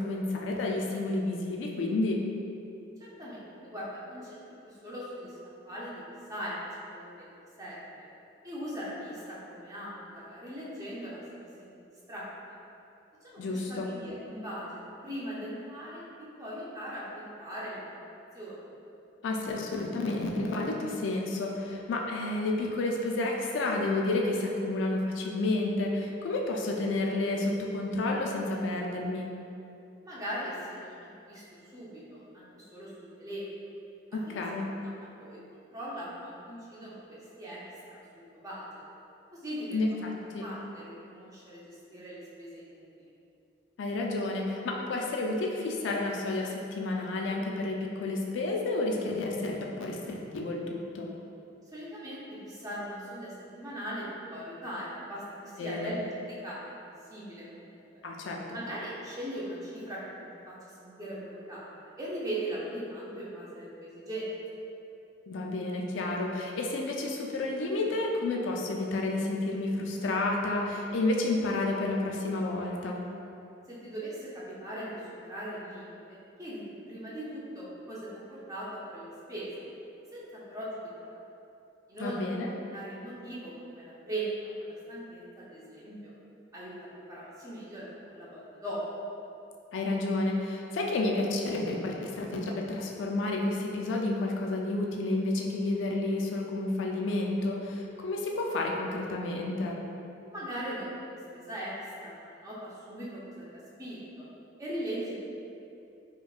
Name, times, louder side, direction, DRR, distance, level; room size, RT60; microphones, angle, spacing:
voice 1, 0.0-2.2 13.4-13.9 19.2-29.3 34.1-34.7 39.7-40.4 43.8-51.1 55.6-55.9 58.0-58.4 65.3-73.0 82.0-82.5 89.7-99.8, left 2 dB, 80° left, -1 dB, 0.4 m, -30 dB
voice 2, 3.0-5.3 5.6-6.5 6.9-7.3 7.6-7.8 8.4-11.2 11.6-11.7 12.1-12.3 13.2-18.0 18.3-18.6 30.0-31.4 31.7-32.9 33.2-33.4 34.3-34.4 34.8-34.9 35.2-37.6 37.9-38.0 38.4-38.7 39.3-40.0 40.4-43.1 51.7-56.6 57.1-57.8 58.5-64.3 73.7-79.5 80.1-81.2 81.9-82.2 82.7-86.1 86.5-88.8 100.3-101.7 102.0-104.3 104.6-105.1, right 1 dB, 20° right, -7 dB, 0.6 m, -40 dB
5.2 x 2.2 x 2.3 m, 2.7 s
head